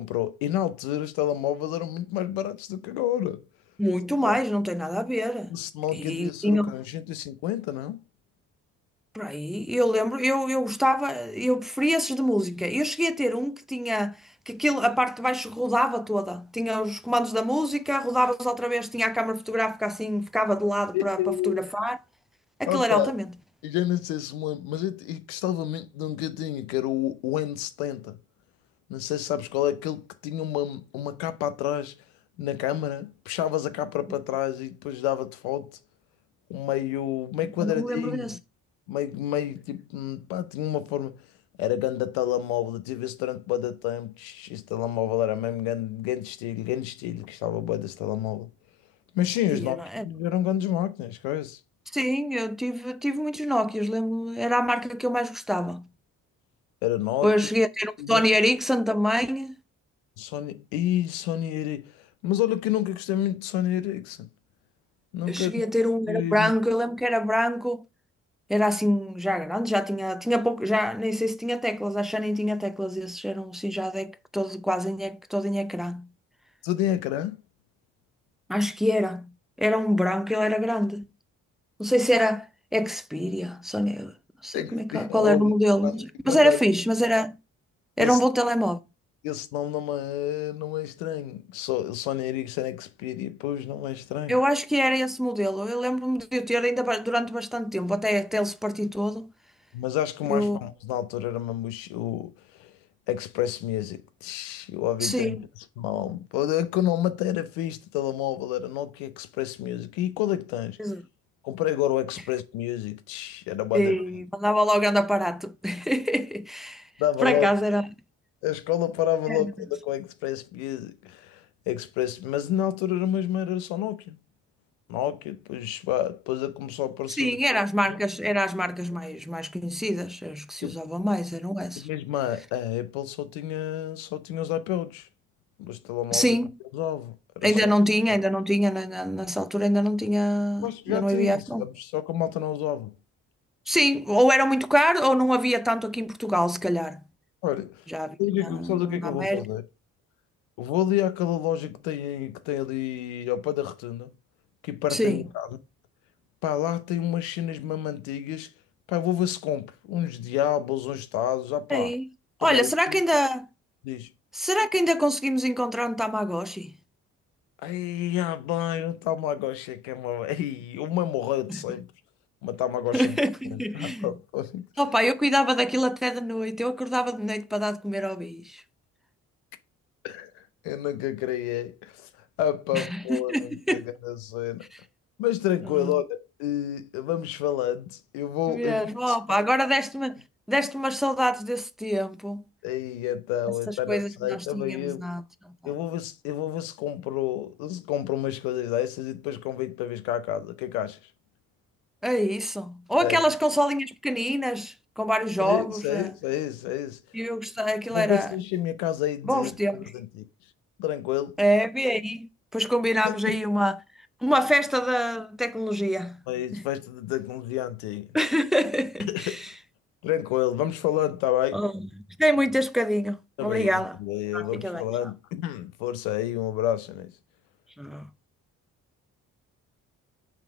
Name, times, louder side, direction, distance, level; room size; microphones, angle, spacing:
voice 1, 0.0-3.4 4.3-4.4 5.5-8.0 20.9-21.6 22.6-23.2 23.6-28.2 28.9-32.0 32.4-35.8 36.5-38.4 38.9-41.2 41.6-48.5 49.1-49.8 50.0-51.6 56.8-57.3 58.0-58.2 60.2-64.3 65.1-65.7 66.1-66.5 76.6-77.4 84.5-85.5 85.8-85.9 86.3-86.6 88.0-88.2 89.2-94.4 99.7-102.3 102.6-102.7 103.1-105.5 105.8-110.8 111.4-114.0 117.0-117.5 118.4-124.2 124.9-127.4 127.8-128.0 130.6-130.8 131.8-135.1 135.6-136.4 136.7-137.6 140.6-142.9 147.4-147.8 148.2-149.6 150.6-154.1 154.6-155.5 156.4-158.5 158.9-161.9 162.4-163.0 163.8-164.1 167.6-171.9 172.4-173.2 173.5-174.7 180.0-182.1 182.4-184.7 185.2-189.2 192.6-195.1 195.6-201.0 203.0-203.2 205.4-207.0 207.9-210.2 210.8-211.4 213.0-213.4 216.3-218.2 219.1-219.4 220.0-221.6 223.4-223.7 224.0-227.1, left 12 dB, 80° left, 0.6 m, -29 dB
voice 2, 3.8-5.5 5.9-6.8 9.1-14.2 14.5-22.0 22.6-23.2 37.6-38.4 49.5-50.1 51.9-55.9 57.2-59.6 65.3-67.8 68.5-76.1 78.5-81.1 81.8-82.5 82.7-84.1 84.4-87.4 88.0-88.8 94.3-99.3 100.3-100.6 105.0-105.4 110.8-111.0 113.7-116.8 117.2-117.8 119.3-119.5 127.2-131.9 136.1-136.5 137.4-141.6 143.7-147.0 147.9-148.2 148.4-149.4 154.9-155.2 161.7-162.1 162.4-163.5 164.3-166.7 171.5-171.6 172.9-174.1 174.8-178.6 182.7-183.9 185.8-186.0 188.5-190.2 190.5-192.4 193.7-195.5 202.0-206.1 207.1-208.3 209.3-209.9 211.4-213.8 214.2-216.2 216.5-216.6 218.1-219.5 221.5-221.7 222.2-224.0 224.3-224.8 227.8-228.1, equal, ahead, 0.5 m, -25 dB
5.8 x 3.5 x 4.7 m
hypercardioid pair, 45°, 42 cm